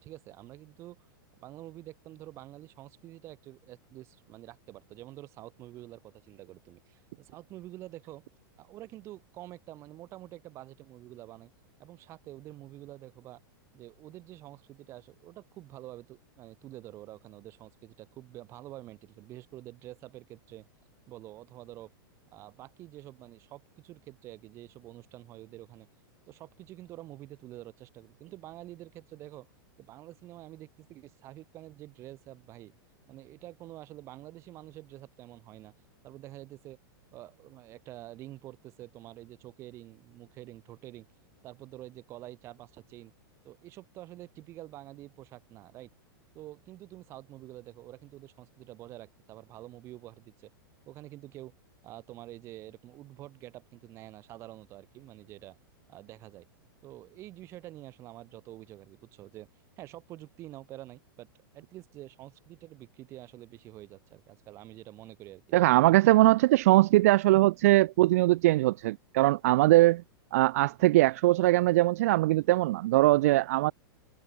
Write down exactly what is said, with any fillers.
ঠিক আছে, আমরা কিন্তু বাংলা মুভি দেখতাম, ধরো বাঙালি সংস্কৃতিটা একটা অ্যাটলিস্ট মানে রাখতে পারতো। যেমন ধরো সাউথ মুভিগুলোর কথা চিন্তা করো তুমি, সাউথ মুভিগুলো দেখো, আহ, ওরা কিন্তু কম একটা মানে মোটামুটি একটা বাজেটে মুভিগুলো বানায়, এবং সাথে ওদের মুভিগুলো দেখো বা যে ওদের যে সংস্কৃতিটা আসে ওটা খুব ভালোভাবে তু- মানে তুলে ধরো ওরা ওখানে, ওদের সংস্কৃতিটা খুব বে- ভালোভাবে মেনটেন করে, বিশেষ করে ওদের ড্রেস আপের ক্ষেত্রে বলো, অথবা ধরো আহ, বাকি যেসব মানে সব কিছুর ক্ষেত্রে আর কি, যেসব অনুষ্ঠান হয় ওদের ওখানে, তো সবকিছু কিন্তু ওরা মুভিতে তুলে ধরার চেষ্টা করে। কিন্তু বাঙালিদের ক্ষেত্রে দেখো, যে বাংলা সিনেমায় আমি দেখতেছি কি শাকিব খানের যে ড্রেস আপ ভাই, মানে এটা কোনো আসলে বাংলাদেশি মানুষের ড্রেস আপ তেমন হয় না। তারপর দেখা যাইতেছে আহ, মানে একটা রিং পরতেছে, তোমার এই যে চোখে রিং, মুখে রিং, ঠোঁটে রিং, তারপর ধরো এই যে গলায় চার পাঁচটা চেইন, তো এসব তো আসলে টিপিক্যাল বাঙালি পোশাক না, রাইট? তো কিন্তু তুমি সাউথ মুভিগুলো দেখো, ওরা কিন্তু ওদের সংস্কৃতিটা বজায় রাখতেছে, আবার ভালো মুভি উপহার দিচ্ছে। ওখানে কিন্তু কেউ আহ, তোমার এই যে এরকম উদ্ভট গেট আপ কিন্তু নেয় না সাধারণত আর কি, মানে যেটা আহ, দেখা যায়। তো এই বিষয়টা নিয়ে আসলে আমার যত অভিযোগ আর কি, বুঝছো, যে হ্যাঁ সব প্রযুক্তি নাও প্যারা নাই, বাট অ্যাটলিস্ট যে সংস্কৃতিটার বিকৃতি আসলে বেশি হয়ে যাচ্ছে আর কি আজকাল, আমি যেটা মনে করি আর কি। দেখো আমার কাছে মনে হচ্ছে যে সংস্কৃতি আসলে হচ্ছে প্রতিনিয়ত চেঞ্জ হচ্ছে। কারণ আমাদের আহ, আজ থেকে একশো বছর আগে আমরা যেমন ছিলাম আমরা কিন্তু তেমন না। ধরো যে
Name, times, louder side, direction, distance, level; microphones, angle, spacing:
voice 1, 0.0-1.0 1.4-8.2 8.6-11.5 11.8-13.4 13.7-20.7 21.1-21.9 22.3-25.9 26.3-29.5 29.8-32.7 33.1-35.7 36.0-36.8 37.1-41.1 41.4-43.1 43.4-45.9 46.3-50.5 50.9-51.5 51.8-55.6 55.9-56.5 56.8-59.5 59.8-61.3 61.5-65.6 66.2-66.3, right 15 dB, 20° right, 3.5 m, -47 dB
voice 2, 65.5-70.0 70.3-73.7, right 17 dB, 40° right, 0.4 m, -21 dB
supercardioid pair, 180°, 12 cm